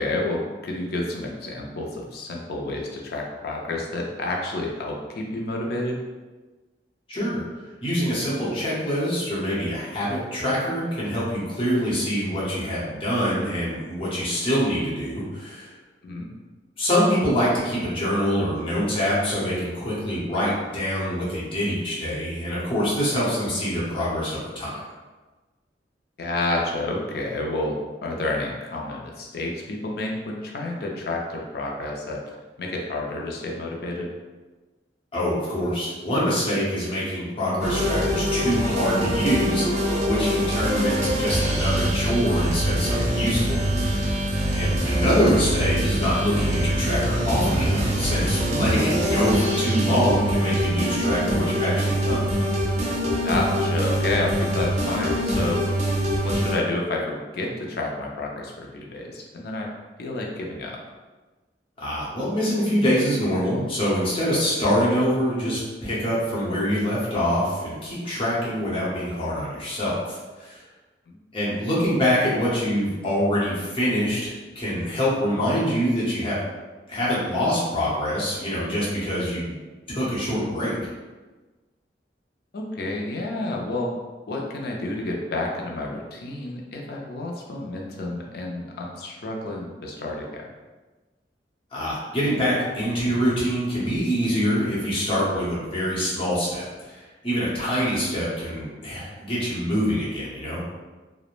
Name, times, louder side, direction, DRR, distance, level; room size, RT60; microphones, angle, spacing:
voice 1, 0.0-6.0 16.0-16.3 26.2-27.8 28.0-34.1 53.2-55.6 56.2-59.7 60.0-60.8 71.1-71.2 82.5-84.0 84.3-90.5, left 2 dB, 60° left, -1 dB, 0.4 m, -30 dB
voice 2, 7.1-7.4 7.8-15.7 16.8-24.8 35.1-43.7 44.0-44.1 44.5-52.4 61.8-70.6 71.3-76.4 76.9-79.5 79.9-80.8 91.7-100.7, equal, 30° left, -8 dB, 0.8 m, -25 dB
sound 1, 37.6-56.6, equal, 40° right, 0.5 m, -24 dB
3.0 x 2.0 x 2.4 m, 1.3 s
head